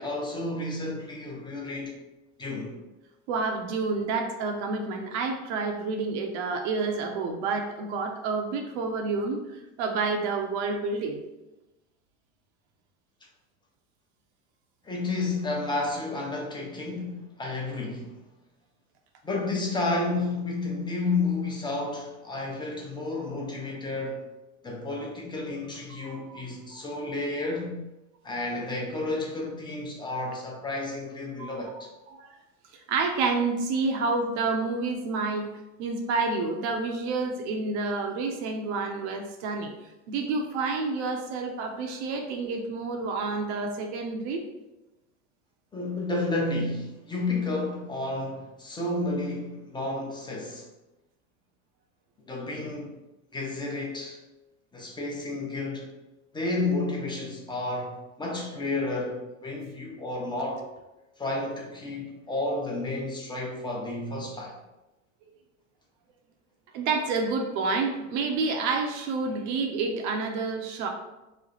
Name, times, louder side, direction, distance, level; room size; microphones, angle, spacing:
voice 1, 0.0-2.0 2.4-2.7 14.8-18.2 19.2-24.2 24.6-27.8 28.2-31.9 45.7-50.6 52.3-53.0 53.3-54.2 54.7-55.9 56.3-60.7 61.2-64.5, left 2 dB, 10° left, 0.8 m, -31 dB
voice 2, 3.3-11.2 26.0-26.4 26.7-26.8 31.4-31.5 32.1-32.3 32.9-35.5 35.8-39.7 40.1-44.4 66.7-70.9, right 4 dB, 60° right, 0.8 m, -29 dB
3.2 x 2.1 x 4.0 m
hypercardioid pair, 105°, 38 cm